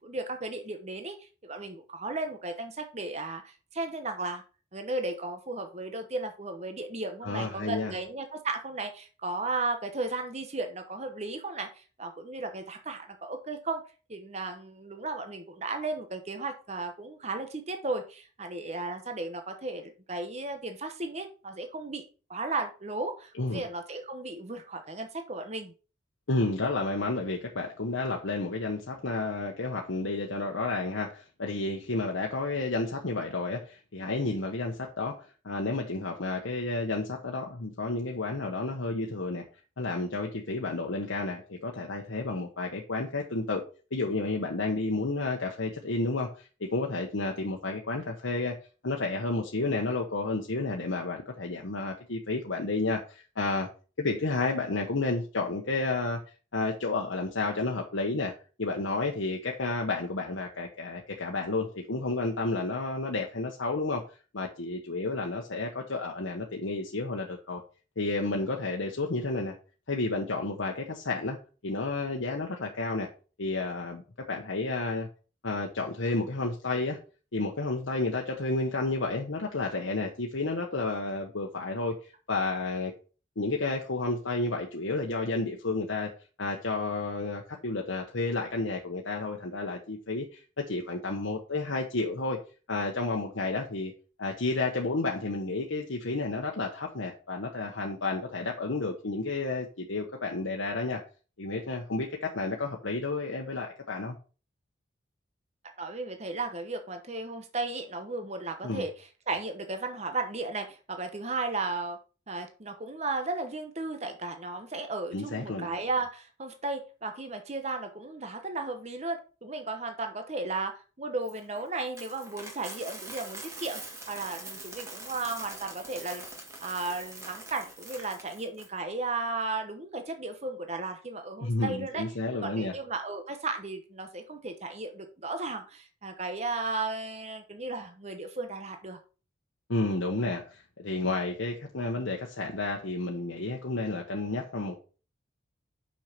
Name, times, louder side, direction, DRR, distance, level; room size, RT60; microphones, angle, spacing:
voice 1, 0.0-4.4 4.7-13.8 14.1-22.0 22.3-25.7 105.8-112.0 112.3-126.2 126.6-132.0 132.4-139.0, right 3 dB, 35° right, 6 dB, 1.0 m, -35 dB
voice 2, 7.2-7.9 23.4-23.6 26.3-39.4 39.8-48.5 48.8-53.7 54.0-56.2 56.5-58.3 58.6-64.0 64.3-67.6 68.0-69.6 69.9-71.4 71.6-73.1 73.4-74.0 74.3-75.1 75.4-77.0 77.3-82.9 83.4-86.1 86.4-92.4 92.7-93.9 94.2-101.0 101.4-104.2 108.6-108.8 115.1-115.7 131.4-132.7 139.7-144.8, left 3 dB, 90° left, 0 dB, 1.1 m, -31 dB
Coin (dropping), 121.2-128.7, right 2 dB, 15° right, 1.6 m, -43 dB
6.1 x 5.6 x 6.0 m, 0.35 s
head